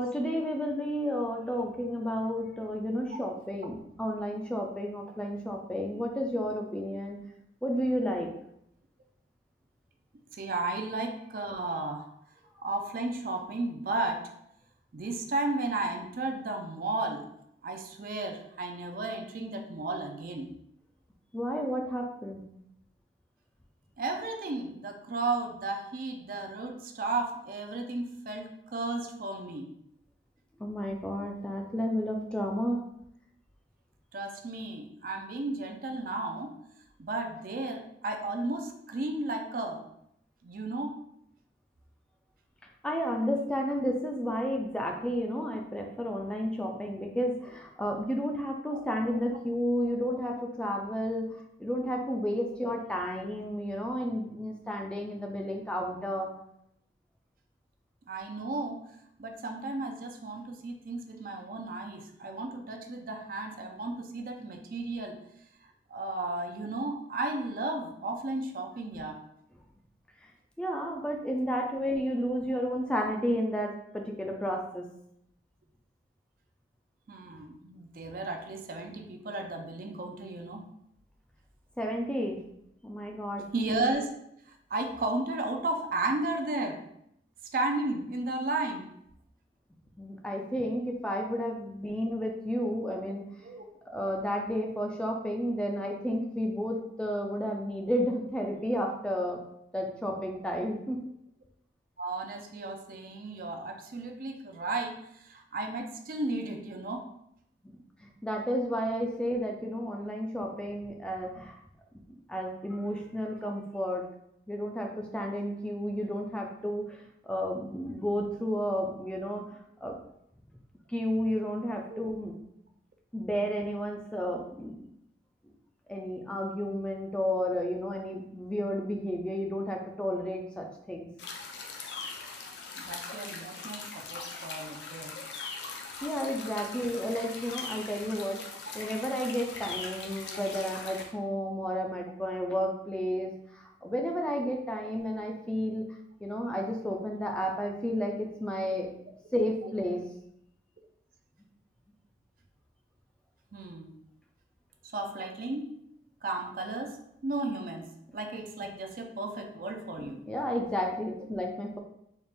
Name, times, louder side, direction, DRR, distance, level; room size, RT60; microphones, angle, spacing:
voice 1, 0.0-7.2 7.6-8.3 21.3-22.4 30.6-32.8 42.8-56.3 70.6-74.9 81.8-82.4 82.8-83.5 90.0-93.3 93.9-99.4 99.7-101.0 108.0-111.6 112.3-114.0 114.5-117.0 117.2-119.4 119.8-119.9 120.9-122.3 123.1-124.8 125.9-131.1 136.0-138.4 138.7-148.9 149.3-150.0 160.3-161.8, equal, 5° left, 1 dB, 0.4 m, -32 dB
voice 2, 10.3-12.1 12.6-14.3 14.9-17.3 17.6-20.5 24.0-29.7 34.1-36.5 37.0-39.8 40.4-41.0 48.7-48.8 49.1-49.2 58.1-58.8 59.2-65.2 65.9-69.2 77.1-80.6 83.5-84.1 84.5-86.8 87.5-88.9 93.4-93.7 102.0-107.0 121.9-122.0 132.7-135.1 149.6-149.7 153.5-154.0 154.8-155.7 156.2-160.2, right 2 dB, 50° right, 5 dB, 0.4 m, -34 dB
sound 1, 131.2-141.1, left 4 dB, 80° left, 0.6 m, -41 dB
4.3 x 2.4 x 3.4 m, 0.76 s
head